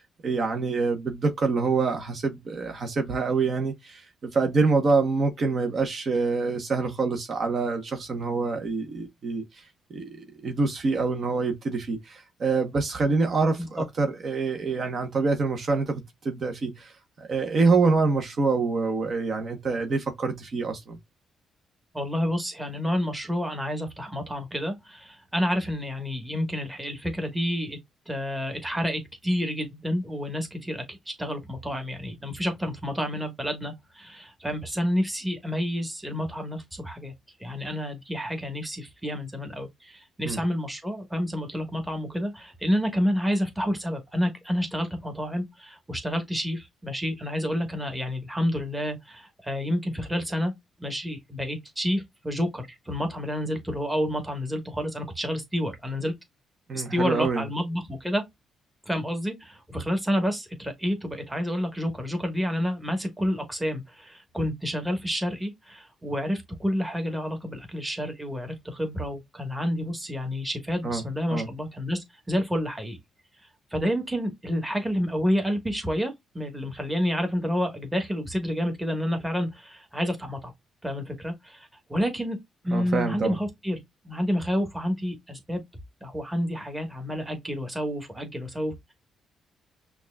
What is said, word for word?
يعني بالدقة اللي هو حاسب حاسبها أوي يعني، فقد إيه الموضوع ممكن ما يبقاش سهل خالص على الشخص إن هو ي ي ي يدوس فيه أو إن هو يبتدي فيه. آآ بس خلّيني أعرف بالضبط. أكتر آآ يعني عن طبيعة المشروع اللي أنت كنت بتبدأ فيه. آآ إيه هو نوع المشروع و ويعني أنت ليه فكّرت فيه أصلًا؟ والله بُص، يعني نوع المشروع أنا عايز أفتح مطعم كده. أنا عارف إن يعني يمكن الح الفكرة دي ات اتحرقت كتير جدًا، وناس كتير أكيد اشتغلوا في مطاعم، يعني ده ما فيش أكتر في مطاعم هنا في بلدنا، فاهم؟ بس أنا نِفْسي أميّز المطعم نَفْسه بحاجات، يعني أنا دي حاجة نِفْسي فيها من زمان أوي. نِفْسي إمم. أعمل مشروع فاهم، زي ما قُلت لك مطعم وكده، لإن أنا كمان عايز أفتحه لسبب. أنا ك أنا اشتغلت في مطاعم واشتغلت chef ماشي. أنا عايز أقول لك أنا يعني الحمد لله آآ يمكن في خلال سَنة ماشي، بقيت chef في جوكر في المطعم اللي أنا نزلته، اللي هو أول مطعم نزلته خالص. أنا كنت شغال steward، أنا نزلت إمم، steward حلو اللي هو بتاع أوي. المطبخ وكده، فاهم قصدي؟ وفي خلال سَنة بس اترقيت وبقيت عايز أقول لك جوكر. جوكر دي يعني أنا ماسك كل الأقسام. كنت شغال في الشرقي وعرفت كل حاجة ليها علاقة بالأكل الشرقي، وعرفت خبرة، وكان عندي بُص يعني شيفات بسم آه، الله ما شاء آه. الله، كان ناس زي الفل حقيقي. فده يمكن الحاجة اللي مقوية قلبي شوية، م اللي مخلّياني عارف أنت اللي هو داخل وبصدر جامد كده إن أنا فعلًا عايز أفتح مطعم، فاهم الفكرة؟ ولكن آه، إمم، فاهم عندي طبعًا. مخاوف كتير، عندي مخاوف وعندي أسباب، وعندي حاجات عمّال أأجّل وأسوّف، وأأجّل وأسوّف.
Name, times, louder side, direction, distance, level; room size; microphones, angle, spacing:
voice 1, 0.2-9.4 9.9-10.1 10.4-16.9 17.3-21.0 40.2-40.4 56.7-57.4 70.8-71.0 71.3-71.5 82.7-83.4, right 4 dB, 50° right, 0.9 m, -26 dB
voice 2, 21.9-27.8 28.1-37.1 37.4-50.5 50.8-56.1 56.7-58.2 58.8-72.0 72.3-73.0 73.7-80.5 80.8-82.4 82.6-85.6 86.0-88.9, equal, 10° right, 1.2 m, -29 dB
5.7 x 2.4 x 2.2 m
cardioid pair, 90°, 0 cm